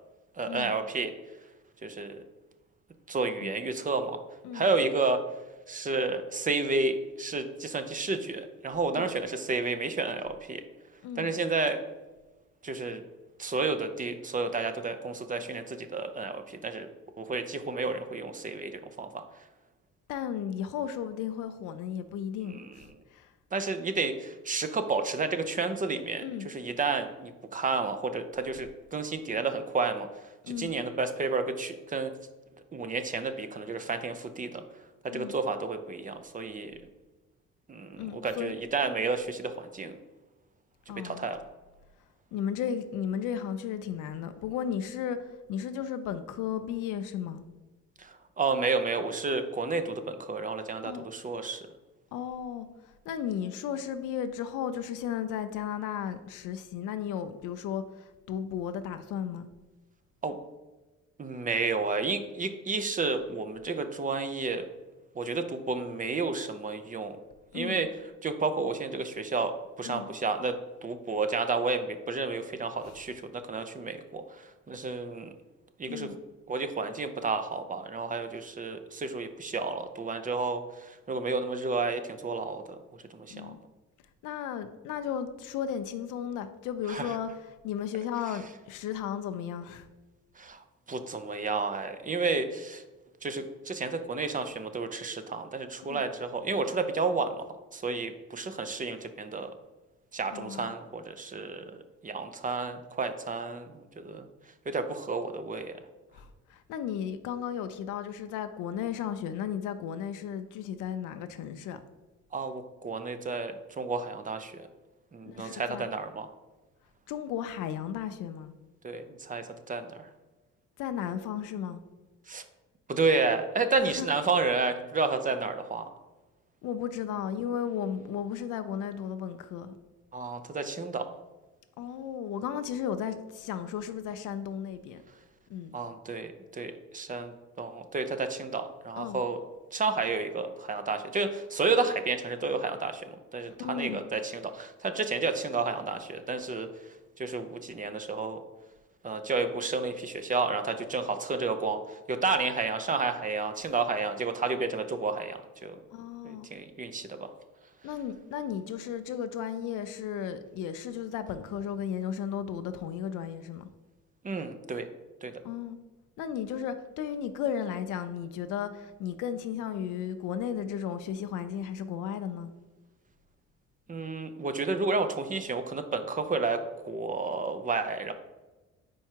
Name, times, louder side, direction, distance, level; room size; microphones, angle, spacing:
voice 1, 0.4-1.1 1.8-2.2 3.1-4.2 4.5-5.2 5.7-10.6 11.2-11.8 12.6-13.0 13.4-16.9 17.2-19.2 22.4-22.7 23.5-30.1 30.5-32.1 32.7-34.6 35.0-36.8 37.7-39.9 41.0-41.4 48.0-51.7 60.2-60.4 61.2-64.7 65.2-67.2 67.5-67.9 68.2-75.3 75.8-76.1 76.5-82.8 83.1-83.5 86.9-87.2 90.4-92.8 93.2-97.4 97.7-99.5 100.1-101.6 102.0-104.3 104.7-105.8 112.3-114.7 115.1-116.3 118.8-120.1 122.3-122.4 122.9-125.9 130.1-131.1 135.7-139.4 139.7-146.7 147.2-148.4 149.0-155.8 156.2-157.3 164.2-164.9 165.2-165.3 173.9-178.1, right 3 dB, 25° right, 0.6 m, -31 dB
voice 2, 20.1-23.3 26.2-26.5 30.4-30.7 35.1-35.4 38.0-38.5 40.9-41.3 42.3-47.4 50.8-51.1 52.1-59.5 67.5-67.8 69.8-70.1 75.9-76.2 83.3-83.6 84.2-87.3 87.6-89.9 95.9-96.0 100.3-100.7 106.1-111.8 115.3-115.9 117.1-118.5 120.8-121.8 123.8-124.1 126.6-129.7 131.8-135.0 135.5-135.7 139.0-139.2 143.5-144.0 155.9-156.5 157.8-163.7 165.4-165.8 166.2-172.5, left 9 dB, 85° left, 0.5 m, -35 dB
4.7 x 4.5 x 4.4 m
cardioid pair, 90°, 30 cm